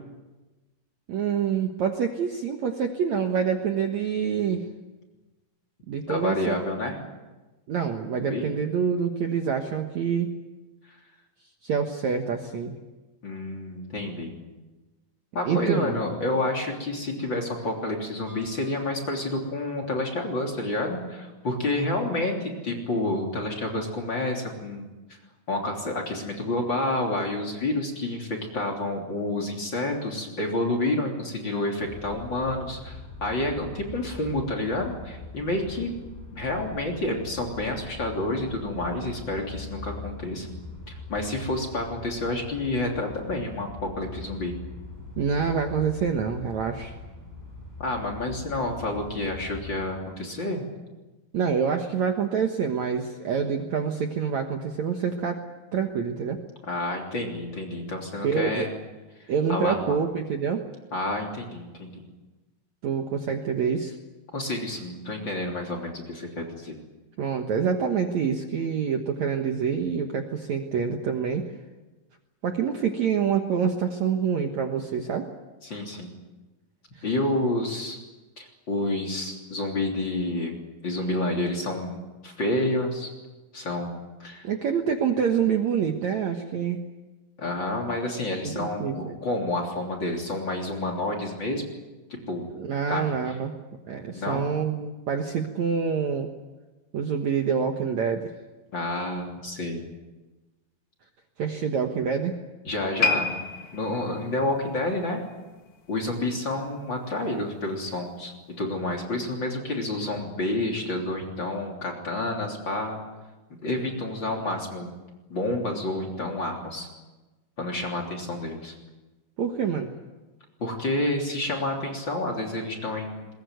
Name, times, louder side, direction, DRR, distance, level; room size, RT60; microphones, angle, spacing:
voice 1, 1.1-4.6 5.9-6.5 7.7-10.3 11.6-12.8 15.4-15.9 45.2-47.0 51.3-55.4 55.7-56.4 58.2-58.7 59.3-60.6 62.8-63.9 67.2-71.4 72.4-75.3 77.0-77.1 84.4-86.8 88.4-89.2 92.5-93.5 93.9-96.3 96.9-98.3 101.4-102.3 119.4-119.9, right 6 dB, 60° right, 4 dB, 2.1 m, -26 dB
voice 2, 6.1-7.0 8.2-8.5 10.9-11.0 13.2-14.3 15.3-24.9 25.5-35.9 36.3-40.5 40.9-44.6 47.8-50.6 56.6-58.7 59.5-60.0 60.9-62.1 64.3-66.8 75.6-76.1 77.0-78.0 78.4-80.6 80.8-83.1 83.5-84.5 87.4-91.7 92.3-92.5 92.9-93.4 94.1-94.5 98.7-99.8 102.7-103.3 103.7-105.2 105.9-113.0 113.6-114.9 115.3-116.9 117.6-118.7 120.6-123.3, left 1 dB, 30° left, 1 dB, 3.5 m, -29 dB
sound 1, 18.3-19.2, right 1 dB, 85° right, 6.6 m, -52 dB
sound 2, 31.8-49.8, left 3 dB, 10° left, 7.8 m, -42 dB
sound 3, 103.0-106.3 106.6-106.9 107.5-107.6, left 5 dB, 45° left, 1.8 m, -31 dB
21.5 x 21.0 x 9.4 m, 1.2 s
omnidirectional pair, 4.6 m